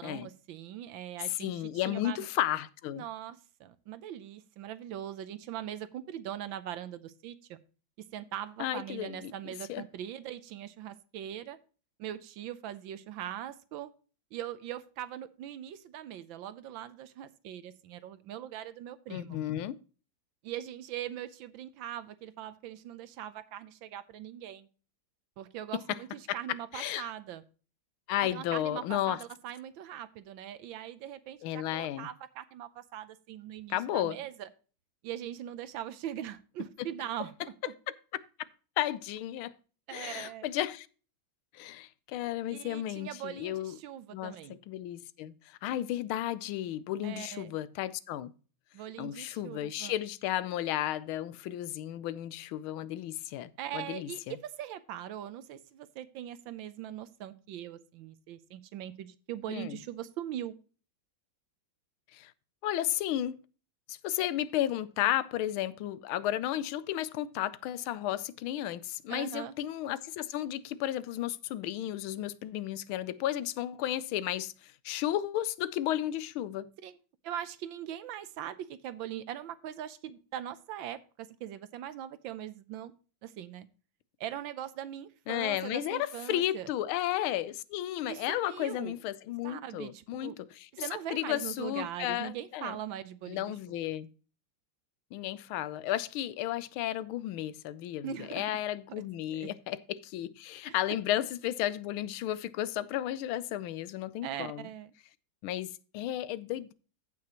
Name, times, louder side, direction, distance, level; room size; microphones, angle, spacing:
voice 1, 0.0-1.5 1.8-2.2 2.9-7.6 8.1-11.6 12.0-13.9 14.3-19.4 20.4-24.7 25.4-27.4 28.3-34.5 35.0-37.3 39.9-40.5 42.5-44.6 47.0-47.6 48.7-49.9 53.6-60.5 69.1-69.5 76.8-77.0 77.2-82.9 83.2-83.7 84.2-86.7 88.1-88.9 89.4-90.4 90.7-93.6 98.0-98.5 99.3-99.5 104.2-104.9, right 11 dB, 75° right, 1.4 m, -41 dB
voice 2, 1.3-3.1 8.6-9.8 19.1-19.8 25.7-26.0 26.3-26.4 26.7-27.1 28.1-29.2 31.4-32.1 33.7-34.2 37.6-37.9 38.8-39.5 39.9-40.9 41.5-43.8 44.1-44.3 44.7-48.3 49.0-54.4 59.5-59.8 62.1-62.3 62.6-63.4 63.9-76.7 85.3-90.7 91.1-92.8 93.3-94.1 95.1-104.7 105.4-106.7, left 13 dB, 85° left, 1.5 m, -33 dB
15.0 x 5.8 x 2.9 m
omnidirectional pair, 2.2 m